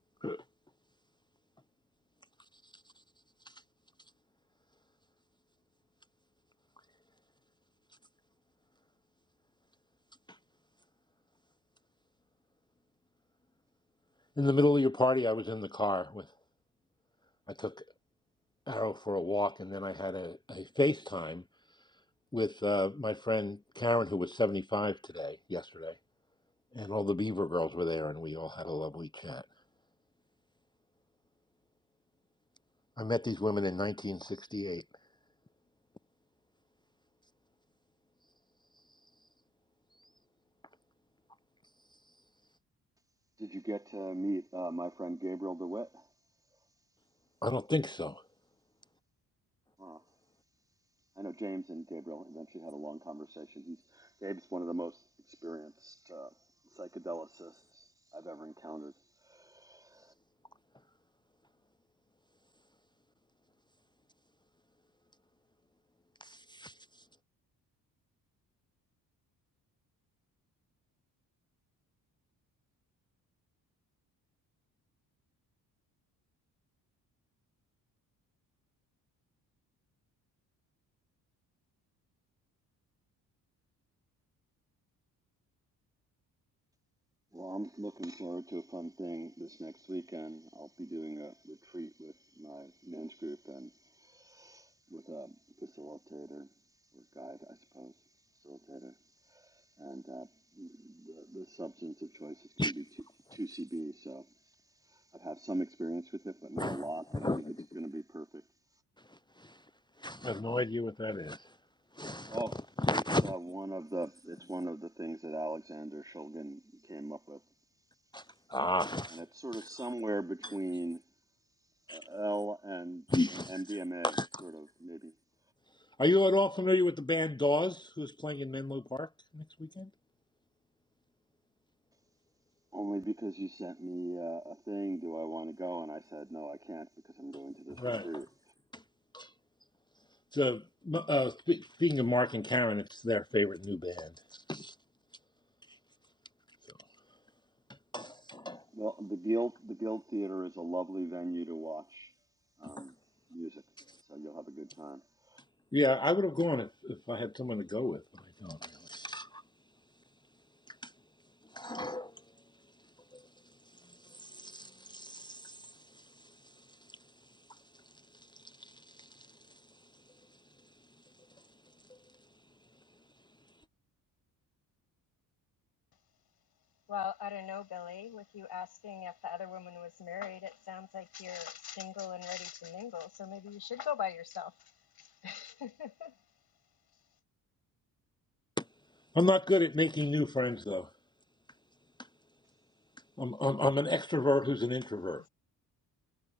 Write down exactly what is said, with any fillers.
In the middle of your party, I was in the car with, I took Arrow for a walk, and then I had a, a FaceTime with uh, my friend Karen, who was seventy-five today, yesterday, and all the Beaver girls were there, and we all had a lovely chat. I met these women in nineteen sixty-eight. Did you get to meet uh, my friend Gabriel DeWitt? I don't think so. Huh. I know James and Gabriel eventually had a long conversation. He's Gabe's one of the most experienced uh, psychedelicists I've ever encountered. Well, I'm looking forward to a fun thing this next weekend. I'll be doing a retreat with my men's group and with a facilitator, or guide, I suppose, facilitator. And uh, the, the substance of choice is going to be two C B, so I've had some experience with it, but not a lot, but I think it's going to be perfect. I have no idea what that is. Oh, it's uh, one of the it's one of the things that Alexander Shulgin came up with. Ah. And it's sort of somewhere between L and M D M A, sort of, maybe. Are you at all familiar with the band Dawes, who's playing in Menlo Park next weekend? Only because you sent me uh, a thing, do I want to go? And I said, no, I can't because I'm going to this right. retreat. So, uh, speaking of Mark and Karen, it's their favorite new band. So. Well, the Guild, the Guild Theater is a lovely venue to watch um, music, so you'll have a good time. Yeah, I would have gone if, if I had someone to go with, but I don't really. Well, I don't know, Billy, with you asking if the other woman was married, it sounds like you're single and ready to mingle, so maybe you should go by yourself. I'm not good at making new friends, though. I'm, I'm, I'm an extrovert who's an introvert.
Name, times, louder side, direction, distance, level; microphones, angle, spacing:
voice 1, 14.4-16.3 17.6-17.8 18.7-21.4 22.3-25.9 26.7-29.4 33.0-34.8 47.4-48.2 66.2-66.7 102.6-102.7 106.6-106.8 107.2-107.5 109.4-109.5 110.0-111.4 112.0-112.4 112.8-113.2 118.1-118.2 118.5-119.2 121.9-122.0 123.1-123.8 124.0-124.3 126.0-129.1 129.3-129.9 137.8-138.1 139.1-139.3 140.3-144.7 147.9-148.6 155.7-158.0 158.4-159.4 160.8-160.9 161.5-162.1 163.1-163.2 164.2-165.6 168.6-168.7 169.0-169.1 189.1-190.9 193.2-195.2, left 2 dB, 10° left, 1.1 m, -31 dB
voice 2, 43.4-46.1 49.8-50.0 51.2-55.0 55.3-56.3 56.7-58.9 59.3-60.1 87.3-93.7 94.0-96.5 96.9-97.9 98.4-98.9 99.3-99.5 99.8-102.8 103.3-104.3 104.9-108.4 112.3-112.6 112.9-117.4 119.1-121.0 121.9-123.1 123.3-124.1 124.4-125.1 132.7-138.3 148.7-152.1 152.6-152.9 153.3-153.6 154.1-155.0 155.3-155.4, right 1 dB, 5° right, 4.7 m, -40 dB
voice 3, 176.9-186.2, left 9 dB, 50° left, 7.0 m, -41 dB
figure-of-eight pair, 45°, 49 cm